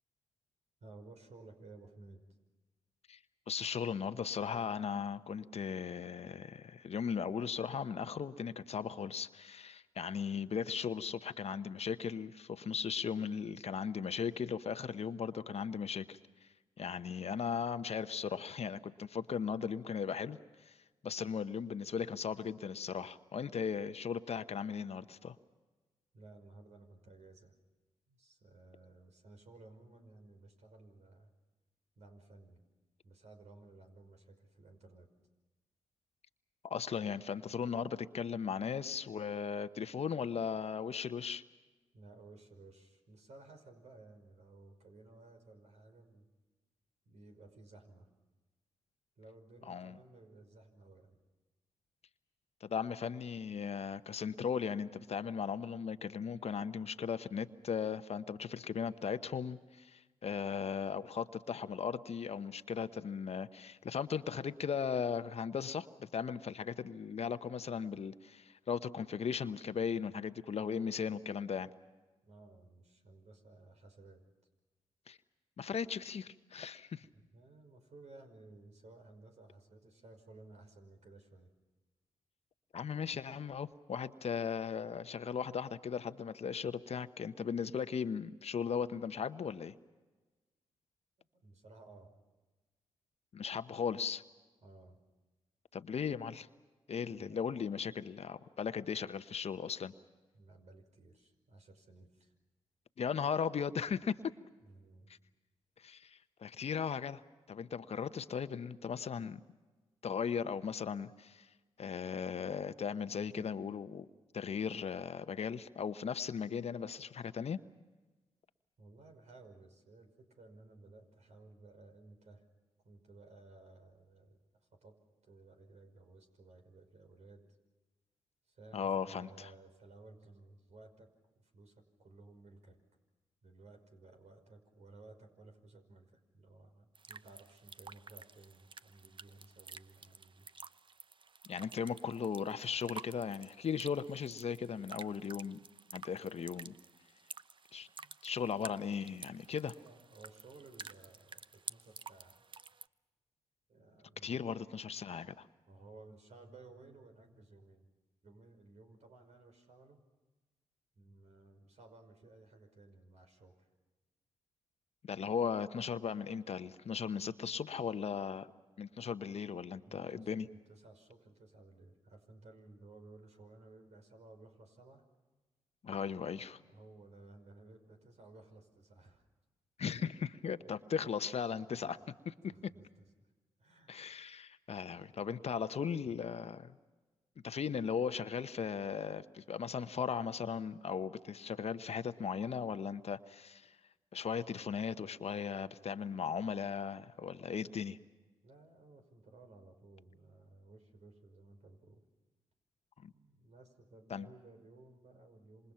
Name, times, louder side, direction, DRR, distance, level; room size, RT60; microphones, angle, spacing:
voice 1, 0.8-2.2 26.1-27.6 28.1-31.3 32.0-32.6 33.0-35.1 41.9-46.3 47.1-48.1 49.2-51.2 72.2-74.3 77.1-81.5 91.2-92.2 94.6-95.0 97.2-97.7 100.3-102.3 104.6-105.2 118.8-122.5 122.8-124.4 124.7-127.5 128.4-132.8 133.4-140.5 141.8-142.0 148.0-148.8 149.5-152.5 153.7-154.4 155.7-157.9 158.2-160.0 161.0-163.7 169.8-175.0 176.5-179.3 180.6-180.7 181.8-181.9 182.4-183.1 183.6-183.9 193.6-193.7 198.4-202.0 203.1-205.7, right 2 dB, 60° right, 5 dB, 5.6 m, -57 dB
voice 2, 3.5-16.5 16.8-20.4 20.7-20.8 21.0-25.4 36.6-41.4 49.7-49.9 52.6-71.7 75.1-75.2 75.6-77.1 82.7-89.7 93.3-94.2 95.7-96.5 96.9-99.9 103.0-104.2 105.8-107.2 107.5-109.4 110.0-111.5 111.8-114.1 114.3-117.6 128.7-129.5 141.5-145.6 145.9-146.7 147.7-147.9 148.2-149.7 154.2-155.5 165.0-168.5 168.8-170.5 175.8-176.6 179.8-182.0 183.9-186.8 187.4-193.7 194.1-198.0 203.0-203.1 204.1-204.3, left 7 dB, 55° left, 12 dB, 1.0 m, -37 dB
sound 1, 137.0-152.9, right 5 dB, 40° right, 0.9 m, -51 dB
28.0 x 26.0 x 5.9 m, 1.2 s
hypercardioid pair, 45°, 13 cm